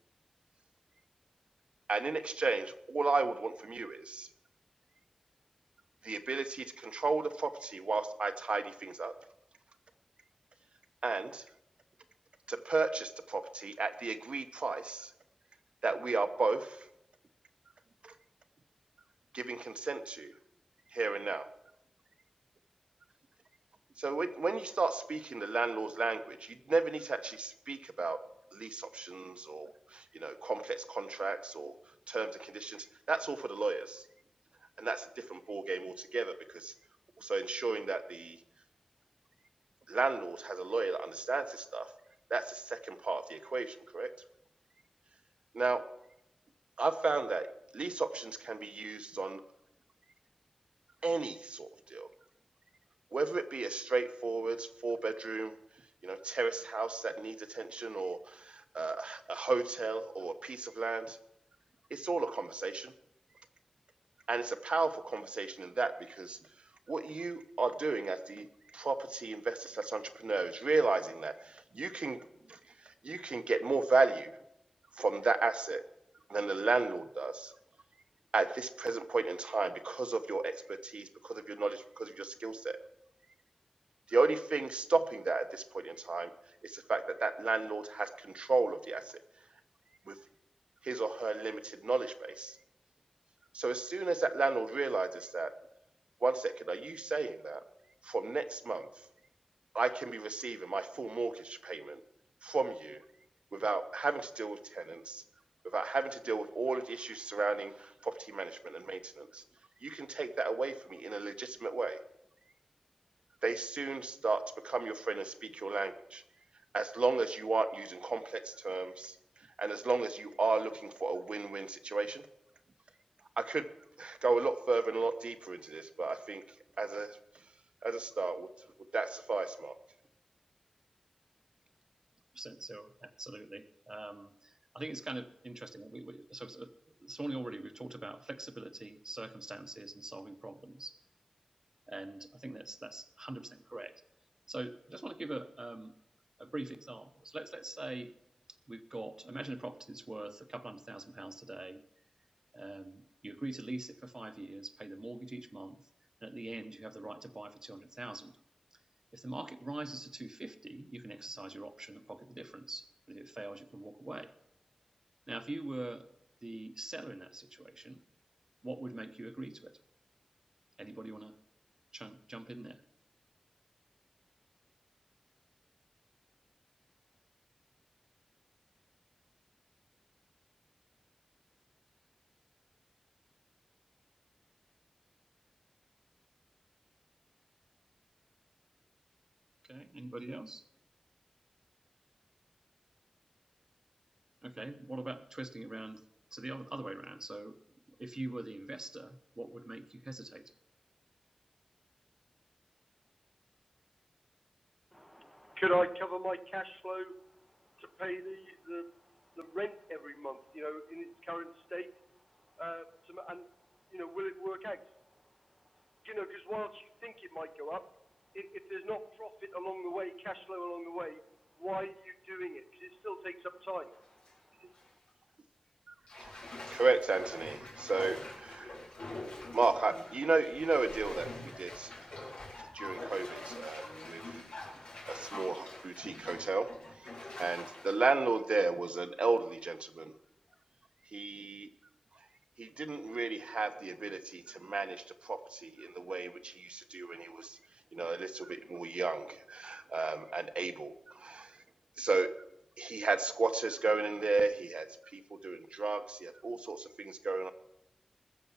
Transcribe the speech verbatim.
And in exchange, all I would want from you is the ability to control the property whilst I tidy things up, and to purchase the property at the agreed price that we are both giving consent to here and now. So when, when you start speaking the landlord's language, you never need to actually speak about lease options or, you know, complex contracts or terms and conditions. That's all for the lawyers. And that's a different ball game altogether, because also ensuring that the landlord has a lawyer that understands this stuff, that's the second part of the equation, correct? Now, I've found that lease options can be used on any sort of deal, whether it be a straightforward four bedroom, you know, terrace house that needs attention, or uh, a hotel or a piece of land. It's all a conversation. And it's a powerful conversation in that, because what you are doing as the property investor slash entrepreneur is realizing that you can you can get more value from that asset than the landlord does at this present point in time, because of your expertise, because of your knowledge, because of your skill set. The only thing stopping that at this point in time is the fact that that landlord has control of the asset with his or her limited knowledge base. So as soon as that landlord realizes that, one second, are you saying that from next month, I can be receiving my full mortgage payment from you without having to deal with tenants, without having to deal with all of the issues surrounding property management and maintenance? You can take that away from me in a legitimate way. They soon start to become your friend and speak your language, as long as you aren't using complex terms and as long as you are looking for a win-win situation. I could go a lot further and a lot deeper into this, but I think as a as a start, would, would that suffice, Mark? So absolutely. Um, I think it's kind of interesting. We, we, so, so this morning already we've talked about flexibility, circumstances, and solving problems, and I think that's that's one hundred percent correct. So I just want to give a um, a brief example. So let's let's say we've got, imagine a property that's worth a couple hundred thousand pounds today. Um, you agree to lease it for five years, pay the mortgage each month, and at the end you have the right to buy for two hundred thousand. If the market rises to two fifty, you can exercise your option and pocket the difference. But if it fails, you can walk away. Now, if you were the seller in that situation, what would make you agree to it? Anybody want to ch jump in there? Okay, anybody else? Okay, what about twisting it around to the other way around? So if you were the investor, what would make you hesitate? Could I cover my cash flow to pay the, the, the rent every month, you know, in its current state? Uh, to, and, you know, will it work out? You know, because whilst you think it might go up, If, if there's not profit along the way, cash flow along the way, why are you doing it? Because it still takes up time. Correct, Anthony. So, Mark, I, you know, you know a deal that we did during COVID uh, with a small boutique hotel, and the landlord there was an elderly gentleman. He he didn't really have the ability to manage the property in the way which he used to do when he was, you know, a little bit more young um, and able. So he had squatters going in there, he had people doing drugs, he had all sorts of things going on.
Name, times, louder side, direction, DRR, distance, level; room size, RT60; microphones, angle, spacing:
voice 1, 1.9-4.3 6.0-9.1 11.0-11.5 12.5-15.1 15.8-16.9 18.0-18.2 19.3-20.3 20.9-21.5 24.0-28.2 28.5-31.7 32.1-34.1 34.8-36.7 37.2-38.4 39.9-41.9 42.3-44.1 45.5-45.8 46.8-47.5 47.7-49.4 51.0-52.1 53.1-55.5 56.0-61.2 61.9-62.9 64.3-66.4 66.9-68.5 68.7-74.3 74.9-75.8 76.3-77.5 78.3-82.8 84.1-86.3 86.6-89.2 90.1-90.2 90.8-92.6 93.5-95.5 96.2-97.6 98.0-98.9 99.7-102.0 102.4-103.0 103.5-105.2 105.7-109.4 109.8-112.0 113.4-116.2 116.7-119.2 119.6-122.3 123.4-123.7 124.0-126.4 126.8-127.2 127.8-128.5 128.9-129.7 225.9-226.3 226.7-228.8 229.5-232.2 232.6-234.4 235.1-236.7 237.4-240.1 241.1-241.7 242.6-247.6 247.9-251.6 252.0-252.3 252.8-254.9 255.1-257.5, right 3 dB, 60° right, 9 dB, 1.0 m, -34 dB
voice 2, 132.3-136.7 137.0-141.0 141.9-143.9 144.5-145.9 146.4-148.1 148.7-151.8 152.5-155.9 156.2-158.4 158.7-158.8 159.1-164.3 165.3-166.1 166.4-168.0 168.6-169.8 170.8-171.4 171.9-172.8 189.7-190.6 194.4-196.0 196.3-197.6 197.9-200.5, right 2 dB, 30° right, 9 dB, 1.0 m, -44 dB
voice 3, 204.9-207.1 207.8-208.8 209.4-211.9 212.6-213.4 213.9-214.8 216.0-217.8 218.3-221.2 221.6-223.9, equal, ahead, 10 dB, 0.8 m, -39 dB
Bathtub (filling or washing), 223.9-224.3 224.8-224.9 226.1-239.2 239.6-239.7, left 2 dB, 80° left, 4.5 m, -46 dB
21.0 x 7.0 x 5.7 m, 0.84 s
wide cardioid pair, 80°, 2 cm